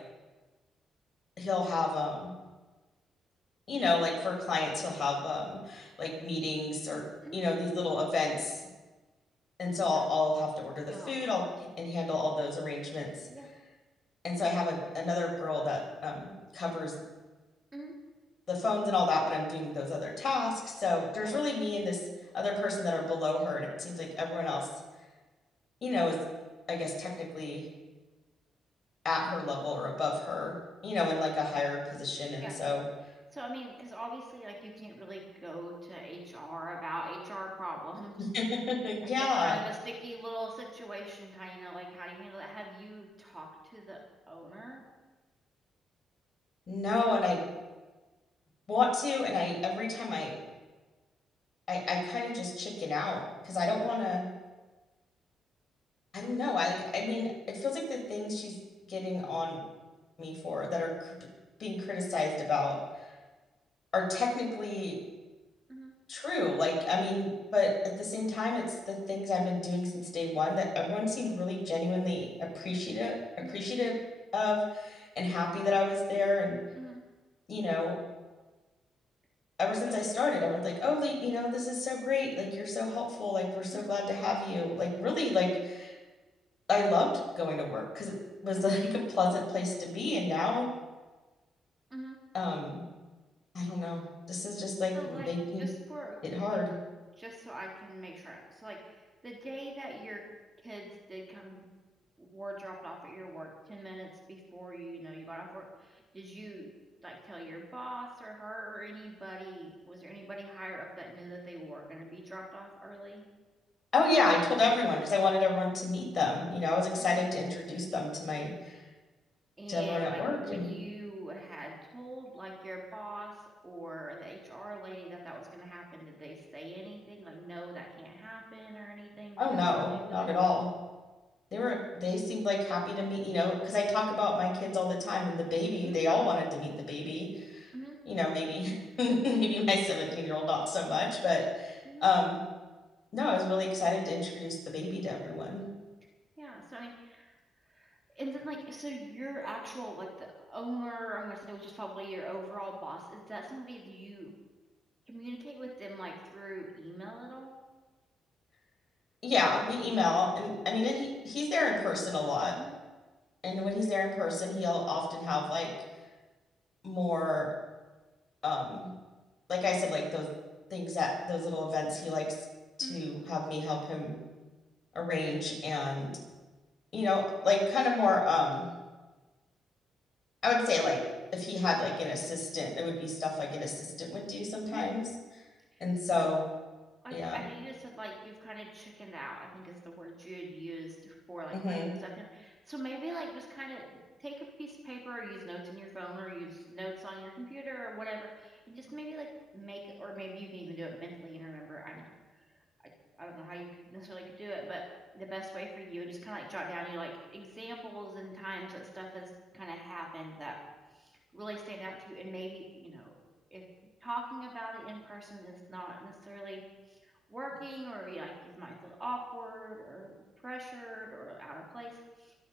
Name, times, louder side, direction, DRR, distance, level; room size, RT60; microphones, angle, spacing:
voice 1, 1.4-2.3 3.7-7.1 7.3-8.6 9.6-11.4 11.8-13.3 14.2-16.9 18.5-22.0 22.3-24.7 25.8-26.2 26.7-27.7 29.0-30.6 30.8-32.8 38.2-39.6 46.7-47.4 48.7-50.3 51.7-54.3 56.1-58.5 58.9-59.6 60.2-61.2 61.6-62.8 63.9-65.0 66.1-73.1 73.5-74.0 74.3-76.6 77.5-78.0 79.6-86.0 86.7-88.2 88.4-90.7 92.3-92.8 93.5-95.6 96.2-96.7 113.9-118.8 119.7-120.7 129.4-130.7 131.5-137.7 138.0-142.4 143.1-145.7 159.2-162.5 163.4-165.7 166.8-167.5 168.4-168.9 169.5-170.3 170.7-172.4 172.8-174.2 174.9-176.1 176.9-178.7 180.4-181.0 181.3-185.1 185.8-186.4 187.1-187.4 191.5-191.9, left 3 dB, 45° left, -1 dB, 6.8 m, -31 dB
voice 2, 33.3-38.3 39.0-44.0 44.3-44.9 53.8-54.0 65.7-65.9 73.4-73.6 76.8-77.0 79.9-80.0 83.7-83.9 88.5-88.6 91.9-92.2 94.9-96.2 96.5-96.6 97.2-100.2 100.6-101.7 102.2-106.7 107.0-113.2 117.0-117.2 119.6-130.3 135.8-136.0 137.7-138.0 141.8-142.1 146.4-147.3 147.7-154.3 155.1-157.5 162.6-162.7 172.8-173.0 184.7-184.9 185.7-185.8 186.2-186.3 187.0-199.3 199.5-202.1 202.4-202.5 202.8-210.6 210.9-213.1 213.5-213.6 214.0-220.1 220.4-222.3, right 1 dB, 20° right, -1 dB, 3.7 m, -43 dB
25.0 x 9.1 x 5.7 m, 1.2 s
cardioid pair, 85°, 0 cm